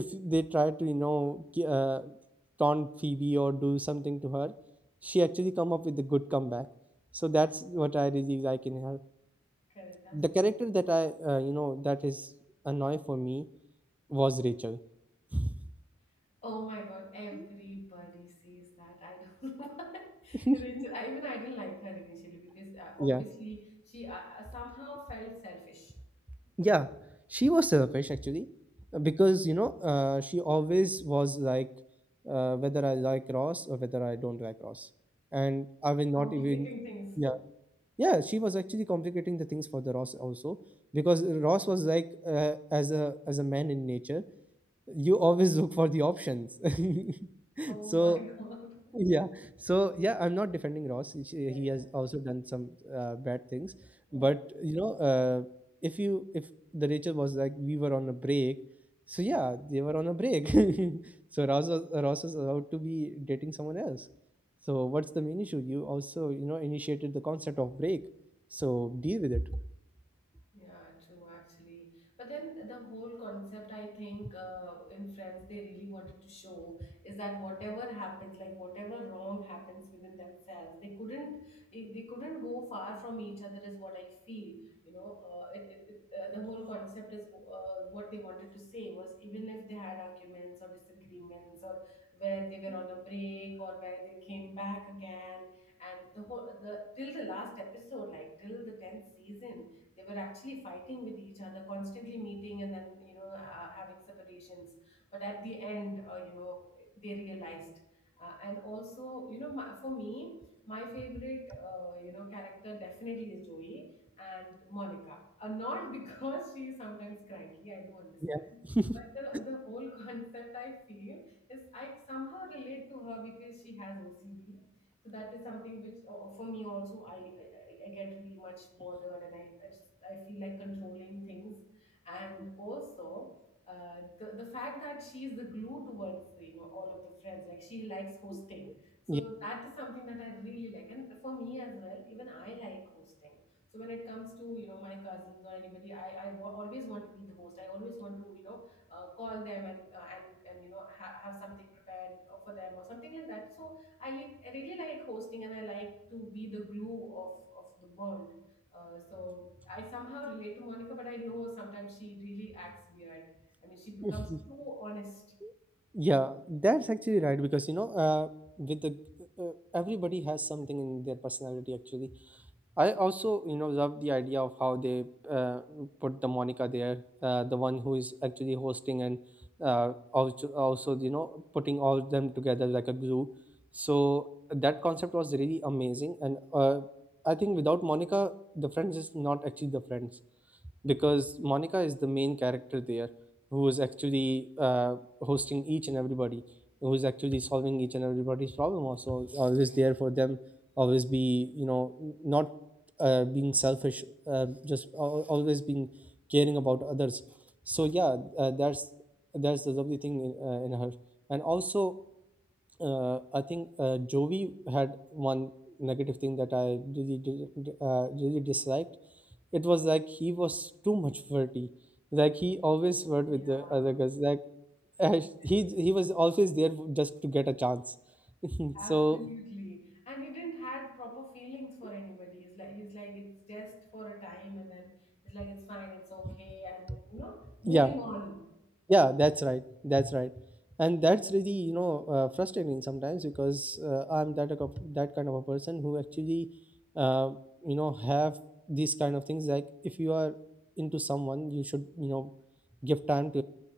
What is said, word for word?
they try to you know ki- uh, taunt Phoebe or do something to her, she actually come up with a good comeback. So that's what I really like in her. The character that I uh, you know that is annoy for me was Rachel. Oh my god, everybody says that. I don't know why. Rachel, I, even I didn't like her initially because uh, Yeah, obviously she uh, uh, somehow felt selfish. yeah, she was selfish actually, uh, because you know uh, she always was like, uh, whether I like Ross or whether I don't like Ross, and I will not even. Complicating things. Yeah, yeah, she was actually complicating the things for the Ross also, because Ross was like, uh, as a as a man in nature, you always look for the options. Oh my So god. yeah, so yeah, I'm not defending Ross. He he has also done some uh, bad things, but you know, uh, if you if the Rachel was like we were on a break, so yeah, they were on a break. So Ross was Ross was allowed to be dating someone else. So what's the main issue? You also you know initiated the concept of break, so deal with it. Yeah, true, actually. But then the whole concept, I think, uh, in Friends, they really wanted to show is that whatever happens, like whatever wrong happens within themselves, they couldn't, eh, they couldn't go far from each other, is what I feel. You know, uh, it, it, it, uh, the whole concept is uh, what they wanted to say was even if they had arguments or disagreements or where they were on a break or where they came back again, and the whole the till the last episode, like till the tenth season they were actually fighting with each other, constantly meeting and then you know uh, having separations. But at the end, uh, you know they realized. Uh, and also, you know my, for me, my favorite uh, you know character definitely is Joey and Monica, uh, not because she is sometimes cranky, I do understand, Yeah. but the, the whole concept I feel is I somehow relate to her because she has O C D. So that is something which uh, for me also I, I I get really much bothered, and I I, just, I feel like controlling things. And also uh, the the fact that she's the glue towards you know all of the Friends, like she likes hosting, Yeah. so that is something that I really like. And for me as well, even I like hosting. So when it comes to you know my cousins or anybody, i i wa- always want to be the host. I always want to you know uh, call them and uh, and and you know ha- have something prepared uh, for them or something like that. So I like I really like hosting, and I like to be the glue of of the bond. Uh, so I somehow relate to Monica, but I know sometimes she really acts weird. I mean, she becomes too honest. Yeah, that's actually right, because you know, uh, with the uh, everybody has something in their personality. Actually, I also you know love the idea of how they uh, put the Monica there, uh, the one who is actually hosting, and uh, also also you know putting all of them together like a glue. So that concept was really amazing, and uh, I think without Monica, the Friends is not actually the Friends, because Monica is the main character there, who is actually uh, hosting each and everybody, who is actually solving each and everybody's problem. Also, always there for them, always be you know not uh, being selfish, uh, just al- always being caring about others. So yeah, uh, that's that's the lovely thing in, uh, in her. And also, uh, I think uh, Jovi had one negative thing that I really did, uh, really disliked. It was like he was too much flirty. Like he always flirt with the Yeah, other guys. Like uh, he he was always there just to get a chance. So absolutely. And he didn't had proper feelings for anybody. He's like he's like it's just for a time, and then it's like it's fine, it's okay, and you know, yeah, moving on. yeah, that's right. That's right. And that's really, you know, uh, frustrating sometimes, because uh, I'm that a, that kind of a person who actually, uh, you know, have these kind of things. Like if you are into someone, you should, you know, give time to.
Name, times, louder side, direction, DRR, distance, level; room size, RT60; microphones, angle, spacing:
voice 1, 0.0-2.1 2.6-4.5 5.0-6.7 7.1-9.0 10.1-12.3 12.6-13.5 14.1-14.8 15.3-15.5 17.3-17.4 20.5-20.6 23.0-23.2 26.6-26.9 27.3-28.5 28.9-31.7 32.2-34.9 35.3-36.7 37.2-37.4 38.0-40.6 40.9-44.2 44.9-47.2 47.6-48.2 48.9-53.7 54.1-55.5 55.8-56.4 56.7-58.6 59.1-61.0 61.3-64.1 64.6-68.0 68.5-69.4 118.2-118.9 139.1-139.2 164.0-164.4 165.4-165.5 165.9-168.3 168.6-169.0 169.4-172.1 172.8-179.2 179.6-183.3 183.7-186.9 187.2-190.1 190.8-193.1 193.5-196.4 196.8-200.4 200.8-202.5 203.0-205.9 206.3-207.2 207.7-208.9 209.3-210.9 211.3-211.9 212.8-218.9 219.5-221.7 222.1-224.4 225.0-227.9 228.4-229.2 236.2-236.3 237.7-237.9 238.9-240.3 240.8-246.5 247.0-247.4 247.6-248.4 248.7-250.3 250.8-252.3 252.8-253.4, right 1 dB, 5° right, 15 dB, 0.3 m, -30 dB
voice 2, 9.7-10.5 16.4-25.9 36.1-37.2 47.7-48.9 51.5-51.9 54.1-54.3 70.5-84.6 84.9-99.7 100.0-107.7 108.2-110.4 110.7-118.6 118.9-124.6 125.0-133.3 133.7-138.7 139.1-143.4 143.7-158.3 158.7-163.3 163.6-165.2 223.3-223.8 225.5-225.7 228.7-234.9 235.2-238.4, equal, 30° left, 0 dB, 2.4 m, -43 dB
11.5 x 11.5 x 4.3 m, 0.87 s
head